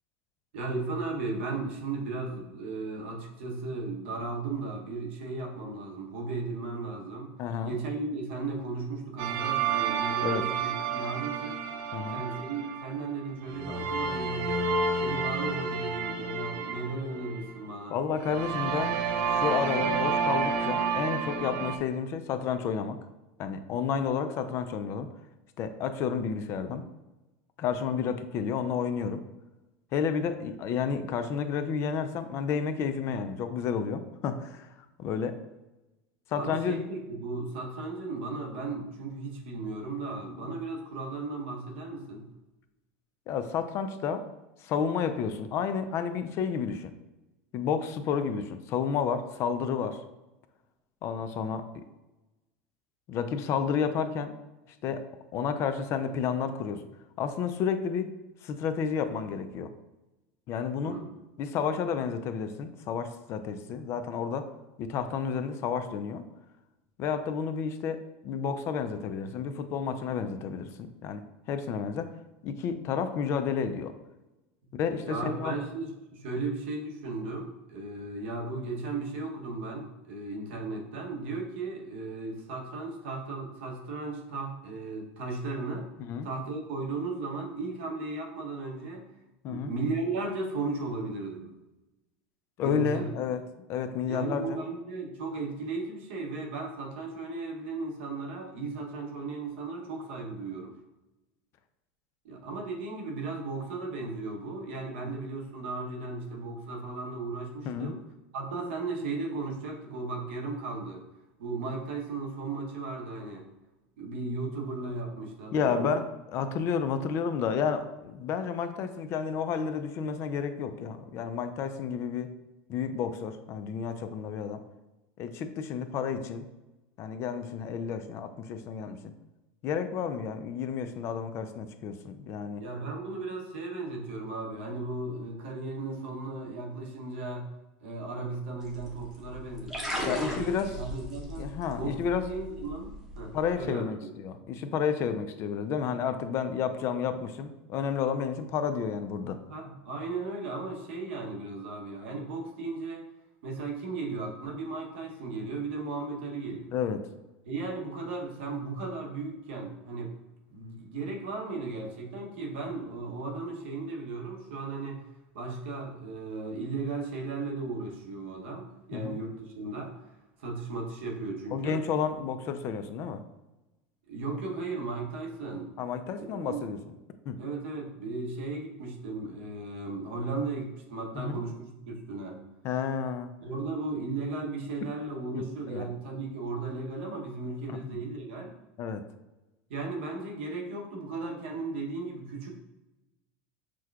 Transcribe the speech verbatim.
Ya İrfan abi ben şimdi biraz e, açıkçası daraldım da bir şey yapmam lazım. Hobi edinmem lazım. Aha, Geçen gün de seninle konuşmuştuk hatta. E, evet. Telgraf şey çağırmıştık. Aha. Sen, senin, senden dedim şöyle bir akıl alayım dedim. Senin var mı hobilerin ya da neler önerirsin bana? Vallahi kardeşim ben şu aralar boş kaldıkça en çok yapmayı sevdiğim şey satranç oynamak. Yani online olarak satranç oynuyorum. İşte açıyorum bilgisayardan. Karşıma bir rakip geliyor, onunla oynuyorum. Hele bir de yani karşımdaki rakibi yenersem ben değme keyfime yani. Çok güzel oluyor. Böyle Abi şey satrancı peki bu satrancın bana ben çünkü hiç bilmiyorum da bana biraz kurallarından bahseder misin? Ya satrançta savunma yapıyorsun. Aynı hani bir şey gibi düşün. Bir boks sporu gibi düşün. Savunma var, saldırı var. Ondan sonra rakip saldırı yaparken işte ona karşı sen de planlar kuruyorsun. Aslında sürekli bir strateji yapman gerekiyor. Yani bunu Hı. bir savaşa da benzetebilirsin. Savaş stratejisi. Zaten orada bir tahtanın üzerinde savaş dönüyor. Veyahut da bunu bir işte bir boksa benzetebilirsin. Bir futbol maçına benzetebilirsin. Yani hepsine benzer. İki taraf mücadele ediyor. Ve işte senin Abi ben o... şimdi şöyle bir şey düşündüm. Ee, ya bu geçen bir şey okudum ben e, internetten. Diyor ki e, satranç tahta satranç taht, e, taşlarını Hı hı. tahtaya koyduğunuz zaman ilk hamleyi yapmadan önce Hı hı. milyonlarca sonuç olabilir. Öyle, Düşünsene. evet. Evet, Yani bu milyarlarca. bence çok etkileyici bir şey ve ben satranç oynayabilen insanlara, iyi satranç oynayan insanlara çok saygı duyuyorum. Ya ama dediğin gibi biraz boksa da benziyor bu. Yani ben de biliyorsun daha önceden işte boksla falan da Hı hı. uğraşmıştım. Hatta seninle şeyde konuşacaktık. O bak yarım kaldı. Bu Mike Tyson'ın son maçı vardı hani. Bir YouTuber'la yapmıştı Ya hatırlıyor musun? ben hatırlıyorum hatırlıyorum da ya bence Mike Tyson kendini o hallere düşürmesine gerek yok ya. Yani Mike Tyson gibi bir büyük boksör, yani dünya çapında bir adam. E çıktı şimdi para için. Yani gelmişsin elli yaşına, altmış yaşına gelmişsin. Gerek var mı yani? yirmi yaşında adamın karşısına çıkıyorsun. Yani Ya ben bunu biraz şeye benzetiyorum abi. Hani bu e, kariyerinin sonuna yaklaşınca e, Arabistan'a giden topçulara benzetiyorum. ya işi biraz Yani zaten ha işi boks biraz dediğin zaman... Heh, paraya söyle çevirmek abi. istiyor. İşi paraya çevirmek istiyor biraz değil mi? Hani artık ben yapacağımı yapmışım. Önemli olan benim için para diyor yani burada. Ha, aynen öyle ama şey yani biraz abi ya. Yani boks deyince mesela kim geliyor aklına? Bir Mike Tyson geliyor, bir de Muhammed Ali geliyor. Evet. E yani bu kadar sen bu kadar büyükken hani gerek var mıydı gerçekten ki ben o, o adamın şeyini de biliyorum. Şu an hani başka e, illegal şeylerle de uğraşıyor o adam. Hı Yani hı. yurt dışında satış matış yapıyor O genç çünkü. olan boksör söylüyorsun değil mi? Yok yok hayır Mike Tyson. Ha, Mike Tyson'dan mı bahsediyorsun? Hı Evet evet bir şeye gitmiştim. E, Hollanda'ya gitmiştim. hı. Hatta hı. konuşmuştuk üstüne. He. Orada bu illegal bir şeylerle uğraşıyor. Evet. Yani tabii ki orada legal ama bizim ülkemizde illegal. Evet. Yani bence gerek yoktu bu kadar kendini dediğin gibi küçük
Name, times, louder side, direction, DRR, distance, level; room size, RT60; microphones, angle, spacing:
voice 1, 0.5-7.4 7.6-11.6 12.1-14.6 15.0-18.0 36.3-42.3 60.8-61.1 75.0-85.9 86.2-89.1 89.5-91.5 92.6-93.1 94.1-100.7 102.2-108.0 108.3-111.0 111.4-113.4 114.0-115.9 132.6-137.5 137.8-144.0 149.5-153.0 153.4-156.7 157.4-160.2 160.5-165.0 165.3-170.1 170.4-171.9 174.1-175.7 176.2-176.7 177.4-182.4 183.4-188.6 189.7-192.6, right 3 dB, 85° right, 1 dB, 0.9 m, -36 dB
voice 2, 7.4-7.7 10.2-10.4 11.9-12.2 17.9-19.0 19.3-23.0 23.4-25.1 25.6-26.8 27.6-29.2 29.9-34.7 35.0-35.3 36.3-36.8 40.3-40.5 43.3-44.2 44.6-46.9 47.5-50.0 51.0-51.8 53.1-54.3 54.8-55.0 55.3-56.8 57.2-58.1 58.4-59.7 60.5-60.9 61.4-64.5 64.8-66.2 67.0-72.2 72.4-73.9 74.7-75.6 86.0-86.3 89.4-89.7 92.6-93.4 93.7-94.6 105.0-105.2 107.6-107.9 115.5-116.0 116.3-122.3 122.7-124.6 125.2-126.4 127.0-129.1 129.6-132.6 140.1-140.7 141.4-142.3 143.3-149.4 156.7-157.0 168.9-169.2 171.5-173.2 175.8-176.8 177.3-177.4 181.1-181.4 182.6-183.3 185.3-185.9 187.7-188.0 188.8-189.0, left 6 dB, 45° left, 9 dB, 0.4 m, -31 dB
sound 1, 9.2-13.1 13.5-17.5 18.2-21.8, right 5 dB, 60° right, 0.5 m, -30 dB
sound 2, 138.6-143.6, left 1 dB, 5° right, 0.8 m, -39 dB
5.9 x 2.2 x 2.3 m, 1.0 s
supercardioid pair, 115°, 6 cm